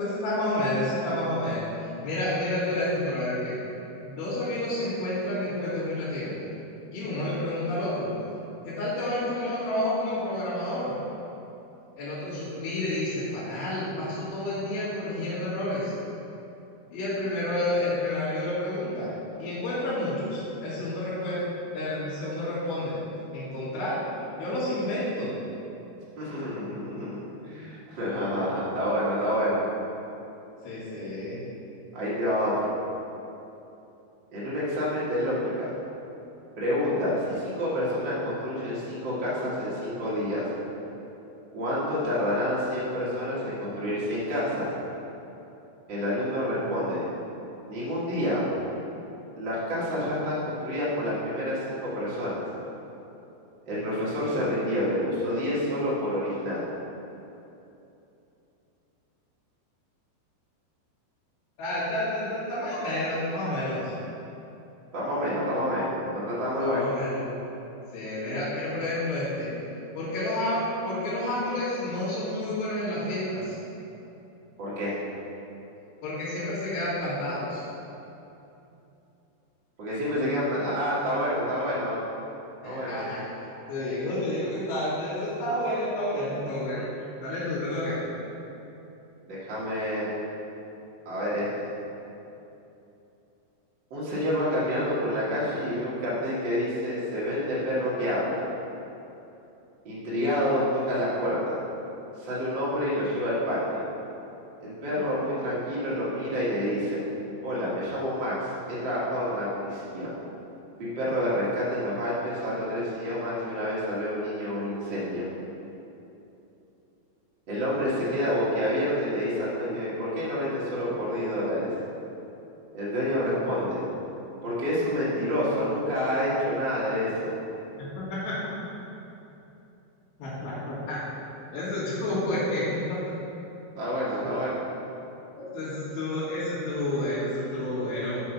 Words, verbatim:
Estaba mal, estaba mal. Mira, mira tú el ejemplo, de que dos amigos se encuentran en Puerto Rico a tiempo y uno le pregunta al otro, ¿qué tal te va en tu nuevo trabajo como programador? El otro suspira y dice, fatal, paso todo el día corrigiendo errores. Y el primero, el primer amigo le pregunta, ¿y encuentras muchos? El segundo, recuen- el segundo responde, ¿encontrar? Yo los invento. Está bueno, está bueno. Sí, sí. Ahí te va otro. En un examen de lógica, pregunta, si cinco personas construyen cinco casas en cinco días, ¿cuánto tardarán cien personas en construir cien casas? El alumno responde, ningún día. Las casas ya están construidas por las primeras cinco personas. El profesor se rindió, le puso diez solo por original. Ah, está, está- está- está más o menos, está más o menos eso. Está más o menos, está más o menos. No está tan muy Está más o bueno. menos. Sí, mira, mira por ejemplo este. ¿Por qué los, ar- por qué los árboles no son muy buenos en las fiestas? ¿Por qué? Porque siempre se quedan plantados. Porque siempre se quedan... pla- Ah, está bueno, está bueno. Está bueno. Te digo, te digo que está, está- eso está bueno, está bueno, está bueno. Dale tú, te toca. Déjame... A ver este. Un señor va caminando por la calle y ve un cartel que dice, se vende perro que habla. Intrigado, toca la puerta. Sale un hombre y lo lleva al patio. El perro, muy tranquilo, lo mira y le dice, hola, me llamo Max, he trabajado en la policía. Fui perro de rescate en los Alpes, hablo tres idiomas y una vez salvé a un niño de un incendio. El hombre se queda boquiabierto y le dice al dueño, ¿y por qué no vende solo por diez dólares? El dueño responde, porque es un mentiroso, nunca ha hecho nada de eso. Eso estuvo bueno. Está bueno, está bueno. Eso estuvo, eso estuvo bueno, eso estuvo bueno.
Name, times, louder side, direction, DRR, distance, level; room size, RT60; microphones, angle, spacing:
voice 1, 0.0-3.6 4.0-6.3 6.9-8.1 8.6-10.9 12.0-15.9 16.9-19.1 19.4-21.4 21.7-22.9 23.3-24.0 24.3-25.3 30.6-31.4 61.6-63.9 66.6-67.2 67.9-69.5 70.0-73.6 76.0-77.6 82.6-88.0 127.8-128.5 130.2-131.0 131.5-133.0 135.3-138.2, left 1 dB, 85° left, -12 dB, 4.6 m, -30 dB
voice 2, 26.1-29.6 31.9-32.7 34.3-35.7 36.6-40.4 41.5-44.7 45.9-47.0 47.7-48.4 49.3-52.4 53.7-56.6 64.9-66.8 74.6-75.0 79.8-82.0 82.6-83.0 89.2-90.1 91.0-91.7 93.9-98.4 99.8-101.6 102.2-103.8 104.6-107.0 107.4-108.5 108.8-110.1 110.8-115.2 117.5-121.7 122.7-123.8 124.4-127.3 133.8-134.6, equal, 85° right, -9 dB, 1.0 m, -28 dB
7.6 x 5.6 x 5.5 m, 2.9 s
omnidirectional pair, 5.3 m